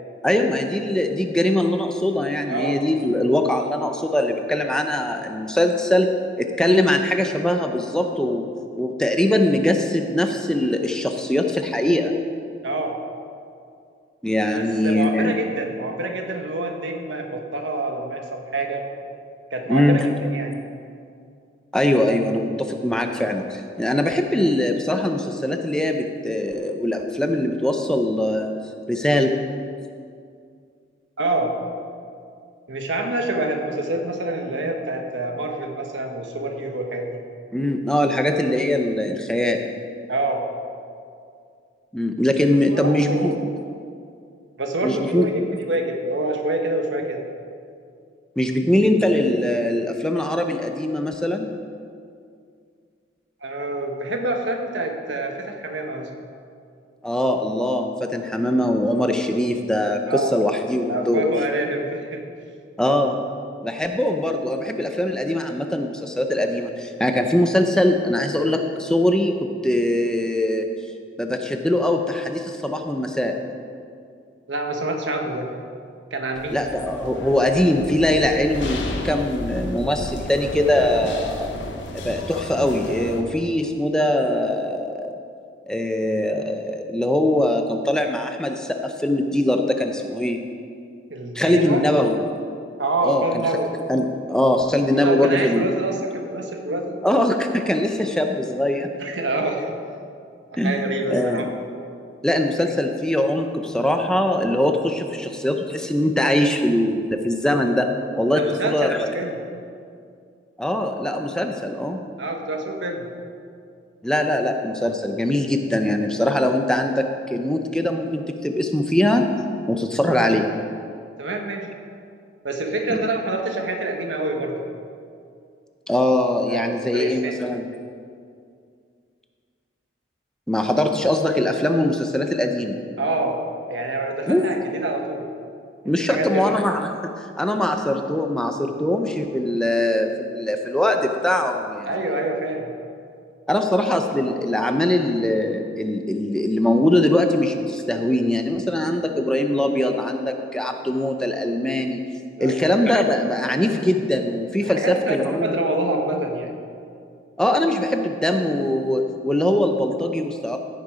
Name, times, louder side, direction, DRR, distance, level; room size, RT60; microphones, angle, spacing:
voice 1, 0.2-8.4 8.8-12.1 14.2-15.3 19.7-20.0 21.7-28.5 28.9-29.3 37.5-39.8 41.9-43.5 44.8-45.3 48.4-51.5 57.0-61.2 62.8-63.2 63.6-70.6 71.2-73.3 76.5-81.5 81.9-85.2 85.7-90.4 91.3-92.2 93.0-93.2 93.9-95.7 97.0-98.9 100.6-100.8 101.1-101.5 102.2-107.9 108.2-109.1 110.6-112.0 114.0-119.3 119.7-120.5 122.9-123.1 125.9-127.6 130.5-132.8 134.3-134.5 135.8-142.0 143.5-152.0 152.4-155.5 157.4-160.6, left 1 dB, 5° left, 4 dB, 0.6 m, -22 dB
voice 2, 2.5-2.8 12.6-13.0 14.5-18.8 19.5-20.0 20.3-20.6 31.2-31.5 32.7-37.2 40.1-40.4 42.7-43.4 44.6-47.2 53.4-56.1 60.1-60.3 60.9-62.2 74.5-75.5 76.1-76.6 91.1-91.8 92.8-93.7 95.0-97.0 99.0-99.7 100.5-101.5 108.4-109.4 112.2-113.1 121.2-121.7 122.4-124.6 126.5-127.3 133.0-133.4 133.7-135.3 135.8-136.5 141.8-142.7 152.4-152.6 154.6-156.5, right 2 dB, 85° right, 3 dB, 1.3 m, -26 dB
sound 1, 76.4-83.2, left 1 dB, 90° left, 1.1 m, -32 dB
14.5 x 6.7 x 4.9 m, 2.3 s
head